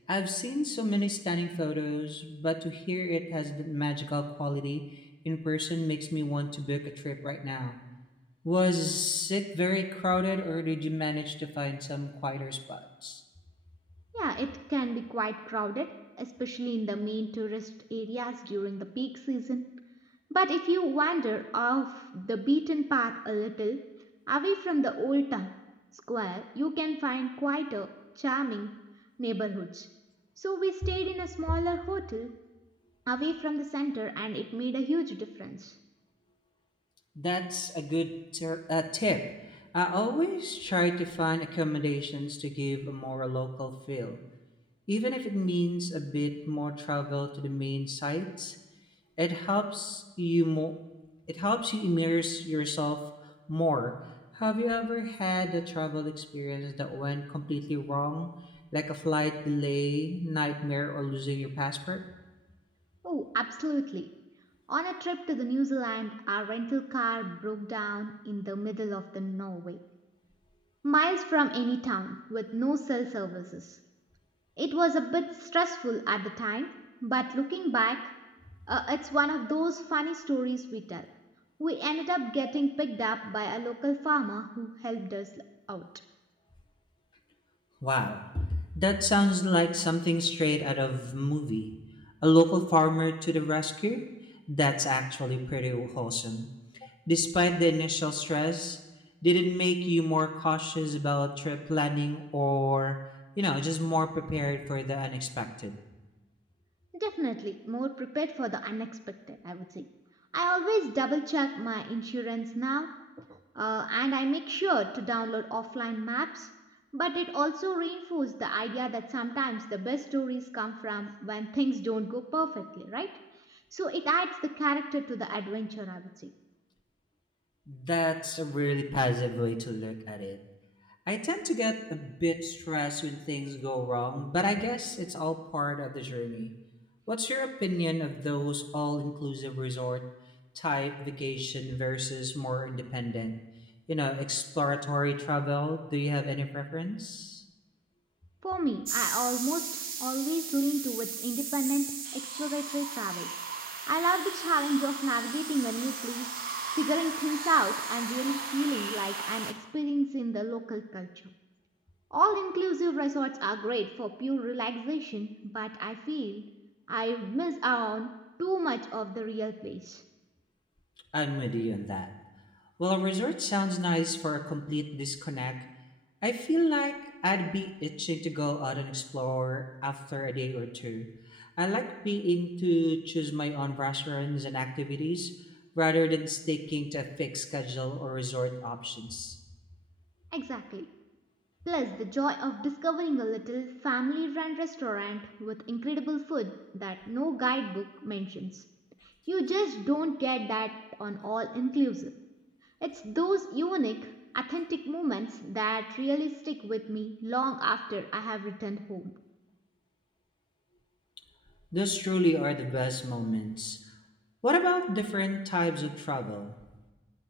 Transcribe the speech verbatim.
I've seen so many stunning photos, but to hear it has the magical quality in person makes me want to book a trip right now. Was it very crowded or did you manage to find some quieter spots? Yeah, it can be quite crowded, especially in the main tourist areas during the peak season. But if you wander off the beaten path a little, away from the old town square, you can find quieter, charming neighborhoods. So we stayed in a smaller hotel away from the center and it made a huge difference. That's a good ter- uh, tip. I always try to find accommodations to give a more local feel, even if it means a bit more travel to the main sites. It helps you more. It helps you immerse yourself more. Have you ever had a travel experience that went completely wrong, like a flight delay, nightmare, or losing your passport? Oh, absolutely. On a trip to the New Zealand, our rental car broke down in the middle of the Norway, miles from any town with no cell services. It was a bit stressful at the time, but looking back, uh, it's one of those funny stories we tell. We ended up getting picked up by a local farmer who helped us out. Wow, that sounds like something straight out of a movie. A local farmer to the rescue? That's actually pretty wholesome. Despite the initial stress, did it make you more cautious about trip planning or, you know, just more prepared for the unexpected? Definitely more prepared for the unexpected, I would say. I always double check my insurance now, uh, and I make sure to download offline maps. But it also reinforced the idea that sometimes the best stories come from when things don't go perfectly, right? So it adds the character to the adventure, I would say. That's a really positive way to look at it. I tend to get a bit stressed when things go wrong, but I guess it's all part of the journey. What's your opinion of those all inclusive resort type vacation versus more independent, you know, exploratory travel? Do you have any preference? For me, I almost always lean towards independent exploratory travel. I love the challenge of navigating a new place, figuring things out, and really feeling like I'm experiencing the local culture. All inclusive resorts are great for pure relaxation, but I feel I miss out on too much of the real place. I'm with you on that. Well, a resort sounds nice for a complete disconnect. I feel like I'd be itching to go out and explore after a day or two. I like being to choose my own restaurants and activities rather than sticking to a fixed schedule or resort options. Exactly. Plus, the joy of discovering a little family run restaurant with incredible food that no guidebook mentions. You just don't get that on all inclusive. It's those unique, authentic moments that really stick with me long after I have returned home. Those truly are the best moments. What about different types of travel?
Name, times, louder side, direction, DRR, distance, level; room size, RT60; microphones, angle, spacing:
voice 1, 0.1-4.8 5.2-7.8 8.4-13.2 37.2-44.2 44.9-48.6 49.2-50.7 51.3-53.9 54.3-58.3 58.7-62.0 87.8-91.7 92.2-94.0 94.5-96.5 96.8-98.8 99.2-103.0 103.4-105.7 127.7-130.4 131.1-136.5 137.1-140.0 140.6-143.3 143.9-147.4 171.1-172.1 172.8-175.6 176.2-176.9 177.2-185.3 185.8-189.4 211.7-213.8 214.4-216.5, left 1 dB, 25° left, 7 dB, 0.7 m, -30 dB
voice 2, 14.1-15.9 16.2-19.6 20.3-23.8 24.3-25.5 26.1-27.9 28.2-28.7 29.2-29.9 30.4-32.3 33.1-35.8 63.0-64.1 64.7-69.8 70.8-73.8 74.6-76.7 77.0-78.1 78.7-81.0 81.6-85.3 85.7-85.9 106.9-108.9 109.3-109.8 110.3-112.9 113.3-116.5 116.9-123.1 123.5-126.3 148.4-153.3 153.9-156.4 156.8-161.1 162.1-166.4 166.9-168.1 168.4-170.0 190.3-190.9 191.7-198.6 199.0-200.7 201.0-202.1 202.8-209.1, right 2 dB, 20° right, 9 dB, 0.4 m, -31 dB
sound 1, 148.9-159.5, right 5 dB, 55° right, 0.9 m, -36 dB
9.7 x 9.2 x 7.4 m, 1.1 s
head